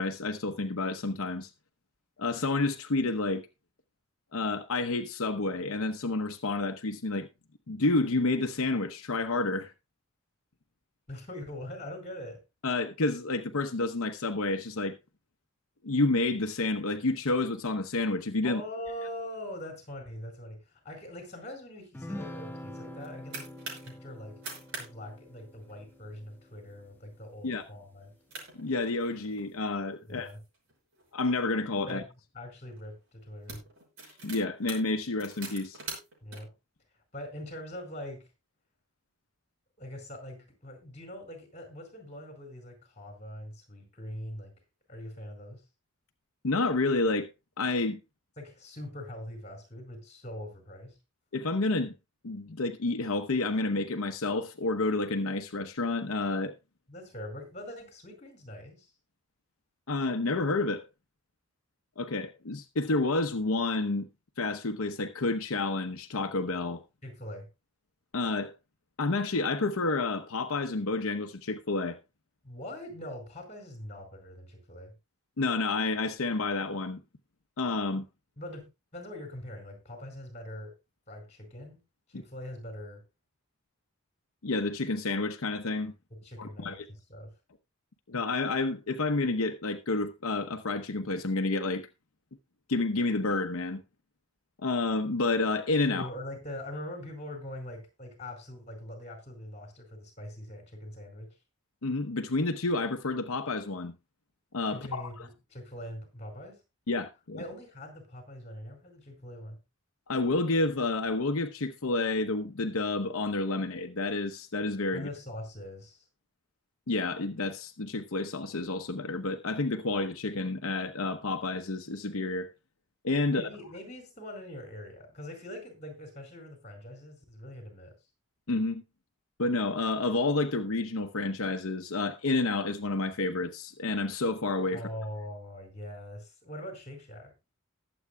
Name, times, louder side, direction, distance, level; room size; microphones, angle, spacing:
voice 1, 0.0-1.5 2.2-3.5 4.3-7.3 7.7-9.7 12.6-15.0 15.8-18.6 27.4-27.7 28.6-30.3 31.1-32.0 34.2-35.8 46.4-47.3 47.6-48.0 51.3-51.9 52.2-56.5 59.9-60.9 62.0-64.1 64.4-66.8 68.1-68.5 69.0-72.0 75.4-77.0 77.6-78.0 84.4-85.9 86.4-86.8 88.1-91.9 92.7-93.8 94.6-96.1 101.8-103.9 104.5-105.3 106.9-107.4 110.1-115.1 116.9-122.5 123.0-123.5 128.5-128.8 129.4-134.8, left 3 dB, 80° left, 0.9 m, -29 dB
voice 2, 11.1-12.4 18.4-23.5 23.8-24.4 24.8-28.1 30.1-30.4 31.8-33.6 36.2-36.5 37.1-38.3 39.8-44.5 44.9-45.6 48.4-51.0 56.9-58.9 67.0-67.5 72.4-74.9 78.4-78.7 78.9-80.7 81.1-81.8 82.1-83.0 86.1-87.3 95.9-101.3 104.7-106.6 107.4-109.6 114.9-116.0 123.2-127.9 134.7-137.3, left 1 dB, 30° left, 4.5 m, -42 dB
sound 1, 21.9-27.6, left 1 dB, 10° left, 0.7 m, -45 dB
sound 2, 22.8-23.9 24.3-24.9 25.1-25.2 25.6-25.9 26.5-26.7 27.2-27.3 28.0-28.1 28.3-29.5 30.1-32.0 32.7-32.9 33.2-36.4, right 3 dB, 70° right, 5.8 m, -44 dB
20.5 x 7.9 x 2.3 m
head